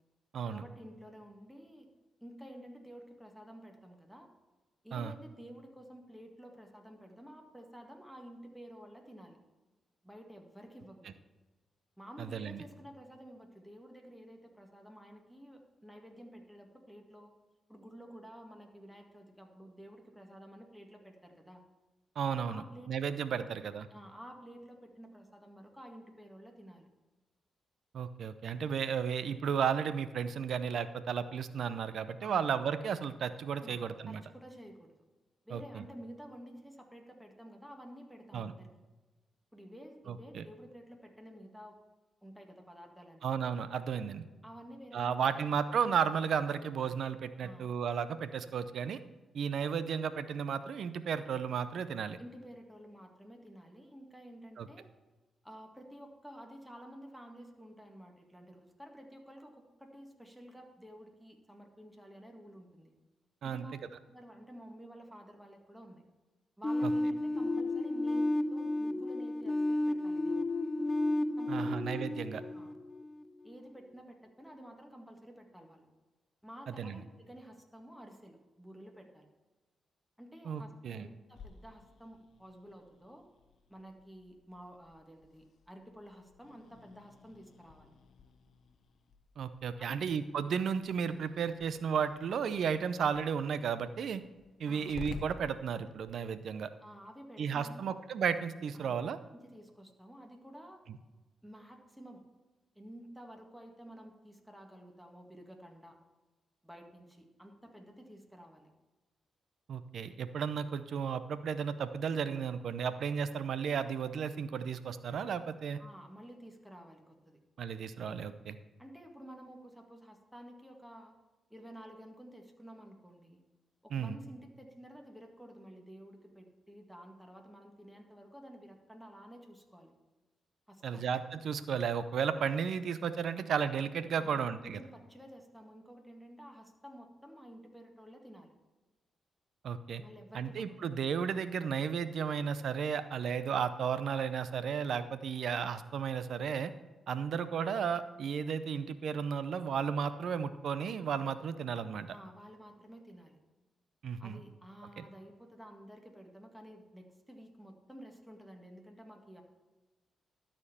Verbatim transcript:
అవును. కాబట్టి ఇంట్లోనే ఉండి, ఇంకా ఏంటంటే దేవుడికి ప్రసాదం పెడతాం కదా! ఆ! ఏదైతే దేవుడి కోసం ప్లేట్‌లో ప్రసాదం పెడతామో, ఆ ప్రసాదం ఆ ఇంటి పేరోళ్ళే తినాలి. బయట ఎవ్వరికీ ఓకే. ఇవ్వకూడదు. మామూలుగా ఇంట్లో అదేలెండి. చేసుకున్న ప్రసాదం ఇవ్వచ్చు. దేవుడి దగ్గర ఏదైతే ప్రసాదం ఆయనకి నైవేద్యం పెట్టేటప్పుడు ప్లేట్‌లో ఇప్పుడు గుడిలో కూడా మనకి వినాయక చవితికి అప్పుడు దేవుడికి ప్రసాదం అని ప్లేట్‌లో పెడతారు కదా! ఆ అవునవును. ప్లేట్‌లో నైవేద్యం పెట్టిన పెడతారు కదా! ఆ! ఆ ప్లేట్‌లో పెట్టిన ప్రసాదం వరకు ఆ ఇంటి పేరోళ్ళే తినాలి. ఓకే. ఓకే. అంటే వే వే ఇప్పుడు ఆల్రెడీ మీ ఫ్రెండ్స్‌ని గాని, లేకపోతే అలా పిలుస్తున్నా అన్నారు కాబట్టి, ఆ! వాళ్ళెవ్వరికీ అసలు టచ్ కూడా ఆ! చేయకూడదనమాట. టచ్ కూడా చేయకూడదు. వేరే ఓకే. అంటే మిగతా వండించినయి సెపరేట్‌గా పెడతాం గదా! అవన్నీ పెడతాం అవును. అందరికి. ఇప్పుడు ఇవే ఇవే ఓకే. దేవుడి ప్లేట్‌లో పెట్టని మిగతా ఉంటాయి కదా! పదార్థాలన్నీ. అవునవును. అర్థమైందండి. అవన్నీ వేరేగా ఆహ్, వాటిని సెపరేట్‌గా మాత్రం నార్మల్‌గా అందరికి భోజనాలు ఆ! పెట్టినట్టు అలాగా పెట్టేసుకోవచ్చు గానీ, ఈ నైవేద్యంగా పెట్టింది మాత్రం ఇంటి పేరటోళ్ళు మాత్రమే తినాలి. ఇంటి పేరటోళ్ళు మాత్రమే తినాలి. ఇంకా ఏంటంటే ఓకే. ఆహ్, ప్రతి ఒక్క అది చాలామంది ఫ్యామిలీస్‌కి ఉంటాయన్నమాట ఇట్లాంటి రూల్స్. కానీ ప్రతి ఒక్కళ్ళకి ఒక్కొక్కటి స్పెషల్‌గా దేవుడికి సమర్పించాలి అనే రూల్ ఉంటుంది. ఆ! ఇది మా అంతే కదా! ఫాదర్ అంటే మా మమ్మీ వాళ్ళ ఫాదర్ వాళ్ళకి కూడా ఉన్నాయి. ఓకే. వాళ్ళకేంటంటే కంపల్సరీ నేతితో నువ్వుల నేతి అరిసెలు పెట్టాలి దేవుడికి. ఆహా! కంపల్సరీ. నైవేద్యంగా. ఆ! ఏది పెట్టినా పెట్టకపోయినా అది మాత్రం కంపల్సరీ పెట్టాలి వాళ్ళు. మాకేమో అదేనండి. చికెని హస్తము, అరిసెలు, బూరెలు పెట్టాలి. అంటే ఓకే. హస్తం ఎంత పెద్ద హస్తం పాసిబుల్ అవుతదో, మనకి మా ఆహ్, అదేంటిది అరటిపళ్ళ హస్తం అంత పెద్ద హస్తం తీసుకురావాలి. ఓకే. ఓకే. అది అంటే ఈ పొద్దున్నుంచి మీరు ప్రిపేర్ చేసిన వాటిల్లో ఈ ఐటెమ్స్ ఆల్రెడీ ఉన్నాయి కాబట్టి, ఆ! ఇవి ఇవి కూడా పెడుతున్నారిప్పుడు నైవేద్యంగా. ఆ! అవి ఈ పెడతాము. హస్తం ఒక్కటి బయట నుంచి ఆ! తీసుకురావాలా? బయట నుంచి తీసుకొస్తాము. అది కూడా హ్మ్. మాక్సిమం ఎంత వరకు అయితే మనం తీసుకురాగలుగుతామో విరగకండా బయట నుంచి అంత పెద్దది తీసుకురావాలి. ఓకే. ఎప్పుడన్నా కొంచెం అప్పుడప్పుడు ఏదైనా తప్పిదాలు జరిగినాయనుకోండి, అప్పుడేం చేస్తారు? మళ్ళీ అది వదిలేసి ఇంకోటి తీసుకొస్తారా? లేకపోతే ఆ! మళ్ళీ తీసుకురావాలి కొత్తది. మళ్ళీ తీసుకురావాలి. ఓకే. అంటే ఇప్పుడు మనము ఇప్పుడు సపోజ్ హస్తానికి ఒక ఇరవై నాలుగు అనుకుని తెచ్చుకున్నామనుకోండి. ఒక హ్మ్. వన్స్ ఇంటికి తెచ్చిన తర్వాత అది విరక్కూడదు మళ్ళీ దేవుడికి పెట్టి, దాని తర్వాత మనం తినేంత వరకు దాన్ని విరక్కండా అలానే చూసుకోవాలి చాలా హస్తం. జాగ్రత్తగా చూసుకోవాలి. ఒకవేళ పండినయి తీసుకొచ్చారంటే చాలా డెలికేట్‌గా ఆ! కూడా ఉంటాయి కొంచెం గదా! పచ్చివే తెస్తాము. ఇంకొకటేంటంటే ఆ హస్తం మొత్తం మా ఇంటి పేరటోళ్ళే తినాలి. ఓకే. మళ్ళెవ్వరికీ అంటే ఇప్పుడు ఇవ్వకూడదు. దేవుడి దగ్గర నైవేద్యమైనా సరే, ఆహ్, లేదు ఆ తోరణాలైనా సరే, లేకపోతే ఈ ఆహ్, హస్తమైనా సరే, అందరూ కూడా ఏదైతే ఇంటి పేరున్నోళ్ళో వాళ్ళు మాత్రమే ముట్టుకొని, వాళ్ళు మాత్రమే తినాలనమాట. ఆ! వాళ్ళు మాత్రమే తినాలి. హుహు. అది ఆ! ఓకే. అదయిపోతది అందరికి పెడతాము. కానీ నెక్స్ట్ వీక్ మొత్తం రెస్ట్ ఉంటదండి. ఎందుకంటే మాకి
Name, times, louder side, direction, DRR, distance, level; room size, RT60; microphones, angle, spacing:
voice 1, 0.5-1.9 2.2-4.3 4.8-9.4 10.0-11.2 12.0-17.3 17.7-21.6 22.5-22.9 23.4-23.6 23.9-26.9 32.2-32.5 33.6-35.1 35.5-38.7 39.5-41.8 42.2-43.3 44.4-45.6 47.4-47.7 52.2-54.9 55.4-62.9 63.4-63.7 64.1-66.0 66.6-70.5 71.4-72.1 72.5-72.7 73.4-75.9 76.4-79.3 80.2-83.3 83.7-87.9 89.8-90.1 94.7-94.9 96.8-98.0 98.7-99.0 99.3-100.8 101.4-102.2 102.8-106.0 106.6-108.7 115.8-117.4 118.8-121.1 121.5-123.4 123.8-129.9 130.7-131.1 134.2-138.5 140.0-140.8 152.1-153.4 154.2-159.4, equal, ahead, 2 dB, 1.8 m, -52 dB
voice 2, 12.2-12.6 22.2-23.9 27.9-34.2 35.5-35.8 38.3-38.5 40.1-40.4 43.2-44.3 44.9-49.0 49.3-52.2 54.6-54.7 63.4-63.6 66.8-66.9 71.5-72.4 76.8-77.0 80.5-81.1 89.4-94.2 94.6-96.7 97.4-99.2 109.7-115.8 117.6-118.6 123.9-124.2 130.8-134.8 139.6-140.0 140.3-146.7 147.1-152.1 154.0-154.4 155.0-155.1, right 7 dB, 70° right, 12 dB, 0.6 m, -34 dB
sound 1, 66.6-73.4, left 1 dB, 30° left, 0.5 m, -32 dB
Growling, 81.3-96.1, left 5 dB, 65° left, 0.8 m, -54 dB
12.5 x 4.4 x 7.0 m, 1.2 s
supercardioid pair, 60°, 0 cm